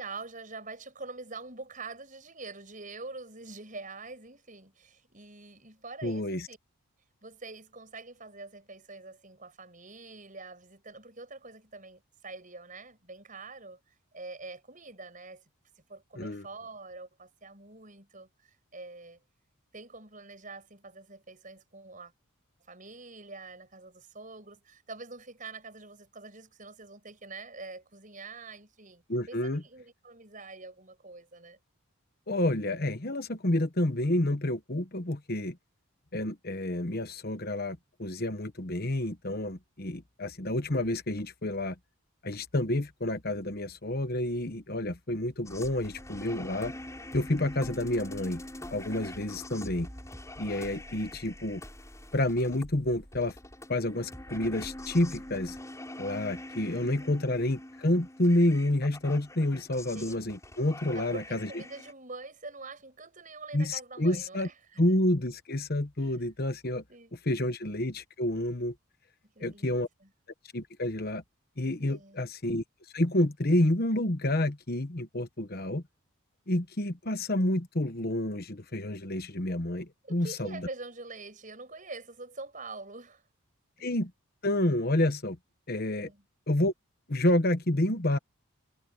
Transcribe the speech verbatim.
já, já vai te economizar um bocado de dinheiro, de euros e de reais, enfim. E, e fora isso, Pois. assim, vocês conseguem fazer as refeições assim com a família, visitando? Porque outra coisa que também sairia, né, bem caro, é, é comida, né? Se, se for comer Hum. fora ou passear muito, é, tem como planejar assim fazer as refeições com a família, na casa dos sogros, talvez não ficar na casa de vocês por causa disso, porque senão vocês vão ter que, né, é, cozinhar, enfim, pensando Uhum. em economizar aí alguma coisa, né? Olha, é, em relação à comida também não preocupa, porque, eh eh, minha sogra ela cozinha muito bem, então e, assim, da última vez que a gente foi lá, a gente também ficou na casa da minha sogra e e olha, foi muito bom, a gente comeu lá. Eu fui pra casa da minha mãe algumas vezes também, e aí e tipo, pra mim é muito bom, porque ela faz algumas comidas típicas lá que eu não encontrarei em canto nenhum, em restaurante nenhum de Salvador, mas eu encontro lá na casa de Comida de mãe você não acha em canto nenhum além da casa da mãe, não é? Esqueça tudo, esqueça tudo. Então, assim, ó, Sim. o feijão de leite que eu amo, Que é que é uma delícia. comida típica de lá. E eu, Sim. assim, eu só encontrei em um lugar aqui em Portugal, e que passa muito longe do feijão de leite de minha mãe. O Ô, que que é saudade. feijão de leite? Eu não conheço, eu sou de São Paulo. Então, olha só, eh, Hum. eu vou jogar aqui bem o ba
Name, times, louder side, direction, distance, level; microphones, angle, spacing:
voice 1, 0.0-6.6 7.2-13.8 14.1-15.4 15.8-19.2 19.7-22.1 22.7-31.6 56.7-57.3 59.9-60.2 60.9-64.8 66.0-66.1 66.9-67.2 69.2-70.1 71.9-72.3 80.0-83.2 86.0-86.2, right 3 dB, 35° right, 6.6 m, -45 dB
voice 2, 6.0-6.5 16.2-16.5 29.1-29.6 32.3-35.6 36.1-41.7 42.2-46.7 47.1-48.4 48.7-49.9 50.4-51.6 52.1-53.4 53.7-55.6 56.0-61.5 63.5-64.5 64.8-66.8 67.3-68.7 69.4-69.9 70.5-71.2 71.6-72.6 72.9-75.8 76.5-80.6 83.8-84.1 84.4-85.4 85.7-86.1 86.5-86.7 87.1-88.2, left 1 dB, 45° left, 1.2 m, -29 dB
sound 1, 45.5-61.9, left 1 dB, 15° left, 6.4 m, -44 dB
head